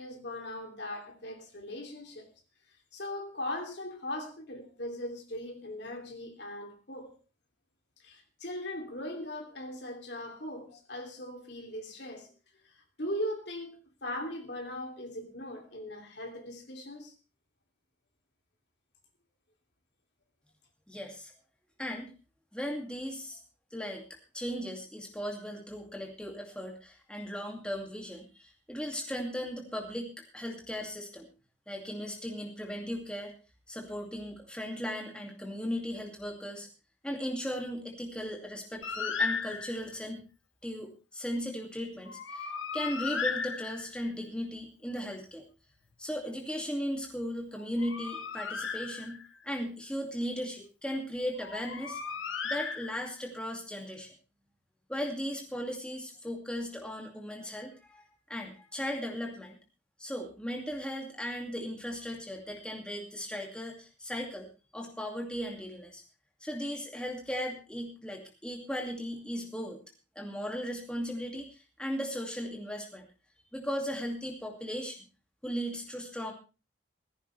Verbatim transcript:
is burnout that affects relationships. So, constant hospital visits drain energy and hope. Children growing up in such uh, homes also feel this stress. Do you think family burnout is ignored in uh, health discussions? Yes, and when these like changes is possible through collective effort and long-term vision, it will strengthen the public healthcare system, like investing in preventive care, supporting frontline and community health workers, and ensuring ethical, respectful, and cultural sensitive, sensitive treatments can rebuild the trust and dignity in the healthcare. So, education in school, community participation, and youth leadership can create awareness that lasts across generations. While these policies focused on women's health and child development, so mental health and the infrastructure that can break the striker cycle of poverty and illness. So these healthcare e- like equality is both a moral responsibility and a social investment because a healthy population who leads to strong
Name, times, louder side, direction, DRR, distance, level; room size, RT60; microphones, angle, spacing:
voice 1, 0.0-2.3 2.9-7.2 8.0-12.3 12.6-17.1, left 1 dB, 60° left, 4 dB, 3.0 m, -39 dB
voice 2, 20.9-21.3 21.8-22.1 22.5-23.4 23.7-24.0 24.3-31.3 31.7-33.3 33.7-36.7 37.0-40.2 40.6-45.4 46.0-49.2 49.5-52.0 52.4-54.1 54.9-59.6 60.0-64.5 64.7-66.0 66.4-69.8 70.2-73.0 73.5-75.0 75.4-76.3, equal, 5° left, 0 dB, 2.5 m, -37 dB
Bird, 38.8-40.0 42.0-44.1 47.6-49.4 51.4-53.3, left 5 dB, 90° left, 1.4 m, -36 dB
16.5 x 15.5 x 3.4 m, 0.33 s
head